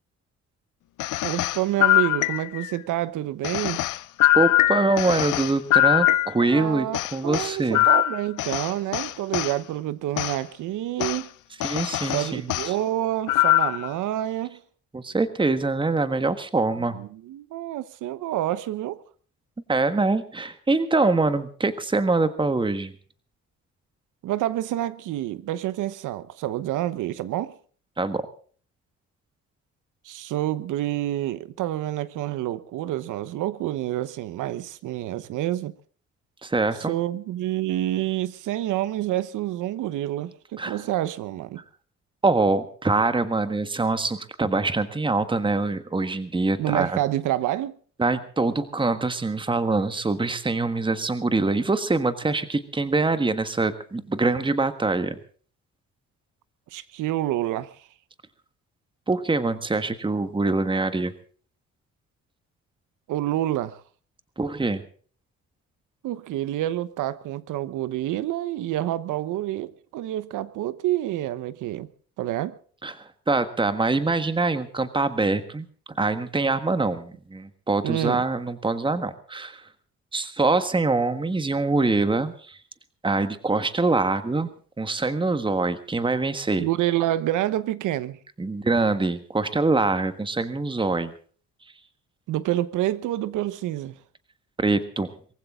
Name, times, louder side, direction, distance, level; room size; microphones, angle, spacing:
sound 1, 1.0-2.8 3.4-6.6 6.9-9.5 10.2-10.4 11.0-11.2 11.6-12.7 13.3-13.9, left 16 dB, 80° left, 0.7 m, -22 dB
voice 1, 1.2-3.8 6.5-7.0 7.2-11.3 12.1-14.6 16.9-19.0 24.2-27.5 30.0-35.7 36.9-41.6 46.6-47.8 56.7-57.7 63.1-63.8 66.0-71.9 72.2-72.6 77.8-78.2 86.5-88.2 92.3-94.0, right 14 dB, 85° right, 1.1 m, -28 dB
voice 2, 4.3-7.8 11.6-12.7 14.9-17.0 19.7-22.9 28.0-28.2 36.4-36.9 40.6-40.8 42.2-47.0 48.0-55.1 59.1-61.1 64.4-64.8 72.8-75.7 76.0-79.6 80.1-82.6 83.0-86.7 88.4-91.1 94.6-95.1, right 3 dB, 15° right, 1.5 m, -24 dB
23.0 x 15.5 x 3.7 m
cardioid pair, 90°, 30 cm